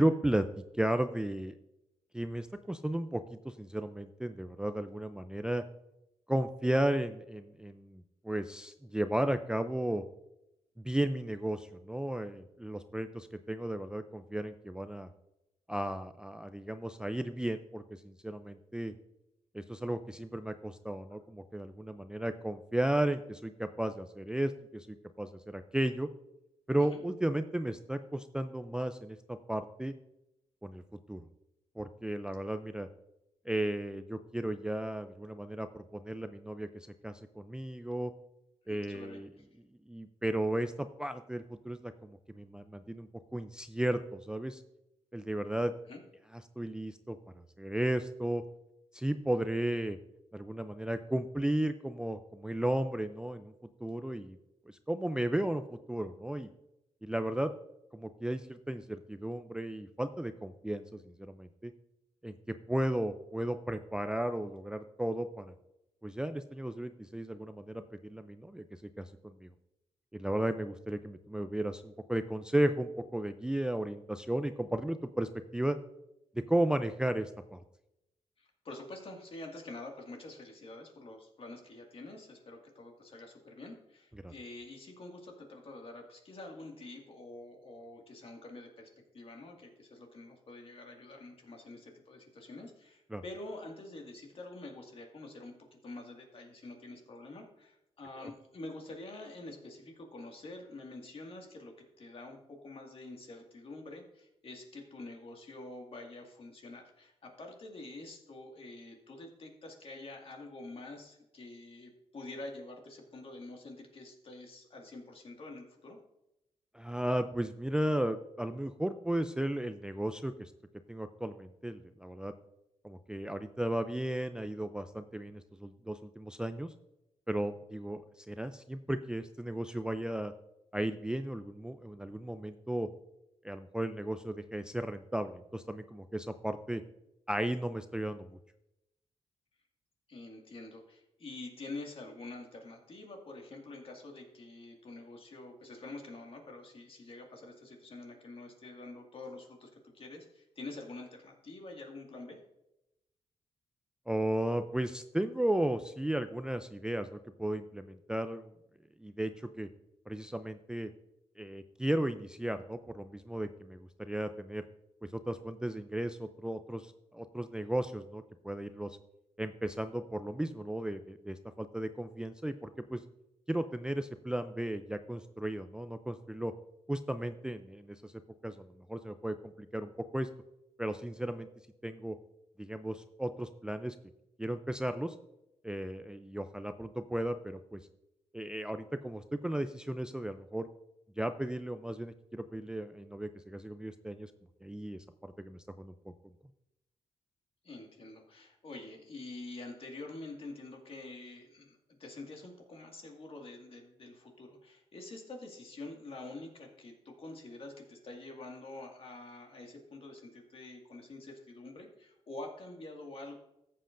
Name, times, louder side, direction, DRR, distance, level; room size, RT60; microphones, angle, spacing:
voice 1, 0.0-1.5 2.1-5.6 6.3-10.0 10.8-15.1 15.7-18.9 19.5-26.1 26.7-29.9 30.6-30.8 31.1-31.2 31.8-32.9 33.5-36.7 37.0-38.1 38.7-39.3 39.9-44.6 45.1-45.7 46.6-47.2 47.6-48.4 48.9-50.0 50.3-53.5 53.8-54.4 54.7-56.5 57.0-57.5 57.9-61.7 62.2-65.5 66.0-68.6 69.0-69.5 70.1-75.8 76.4-77.6 84.2-84.3 93.1-93.2 116.7-120.5 120.9-122.3 122.8-126.7 127.3-130.3 130.7-132.9 133.4-136.8 137.3-138.4 154.1-158.5 159.0-159.3 159.6-159.7 160.1-160.9 161.4-164.6 165.1-169.0 169.4-173.0 173.5-176.5 176.9-178.1 178.4-180.3 180.8-181.5 181.8-182.2 182.6-184.0 184.4-185.1 185.6-187.8 188.3-190.7 191.2-194.3 194.6-196.1, right 1 dB, 5° right, 9 dB, 0.4 m, -34 dB
voice 2, 38.7-39.5 45.9-46.0 78.4-88.9 89.1-116.0 140.1-152.4 197.6-213.3, left 2 dB, 55° left, 1 dB, 2.0 m, -47 dB
14.0 x 7.7 x 2.5 m, 0.87 s
cardioid pair, 85°, 12 cm